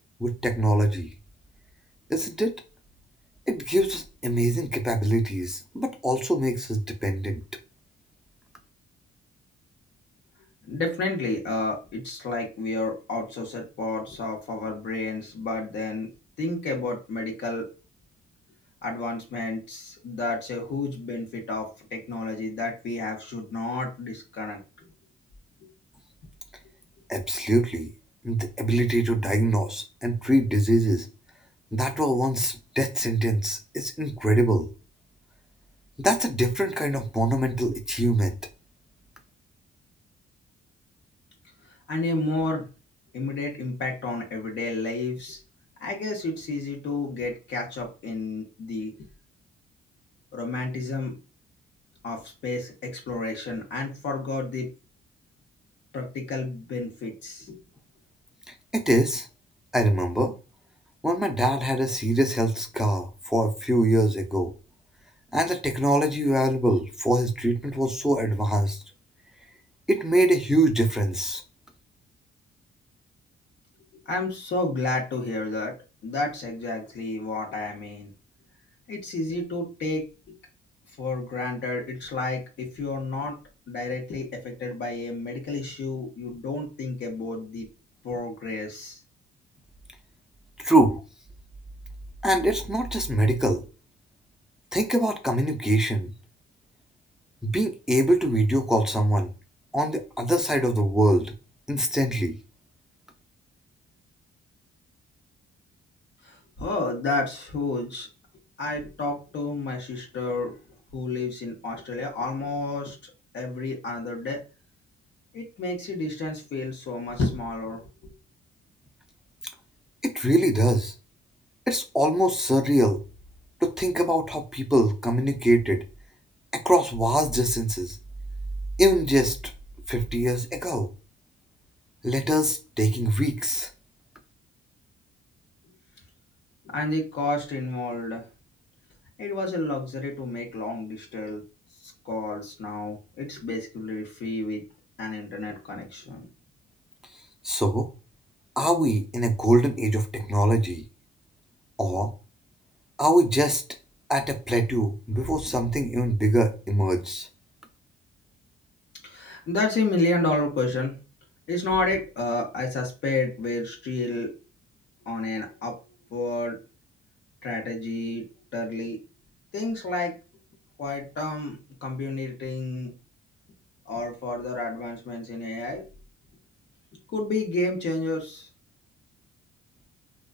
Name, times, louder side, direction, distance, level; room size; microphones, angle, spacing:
voice 1, 0.2-1.1 2.1-2.6 3.5-7.4 27.1-27.9 28.2-31.1 31.7-34.7 36.0-38.3 58.5-59.3 59.7-60.3 61.0-64.5 65.3-68.8 69.9-71.4 90.6-91.0 92.2-93.6 94.7-96.1 97.4-99.3 99.7-101.3 101.7-102.4 120.0-120.9 121.7-123.0 123.6-125.8 126.5-128.0 128.8-129.4 129.9-130.9 132.0-133.7 147.4-147.9 148.6-150.8 151.8-152.1 153.0-153.6 154.1-157.3, right 1 dB, 5° right, 0.4 m, -23 dB
voice 2, 10.7-16.1 16.4-17.7 18.8-24.9 41.9-42.7 43.1-45.4 45.8-48.9 50.3-51.2 52.0-54.7 55.9-57.6 74.1-75.7 76.0-78.1 78.9-80.3 81.0-83.4 83.7-87.7 88.0-89.0 106.2-108.1 108.6-110.5 110.9-114.4 115.3-118.1 136.7-138.2 139.2-141.4 141.8-144.6 145.0-146.3 159.0-161.0 161.5-164.3 165.1-165.7 166.1-166.6 167.4-169.0 169.5-170.1 170.8-172.9 173.9-175.8 177.1-178.5, left 2 dB, 65° left, 0.9 m, -30 dB
2.4 x 2.3 x 2.2 m
cardioid pair, 90°, 20 cm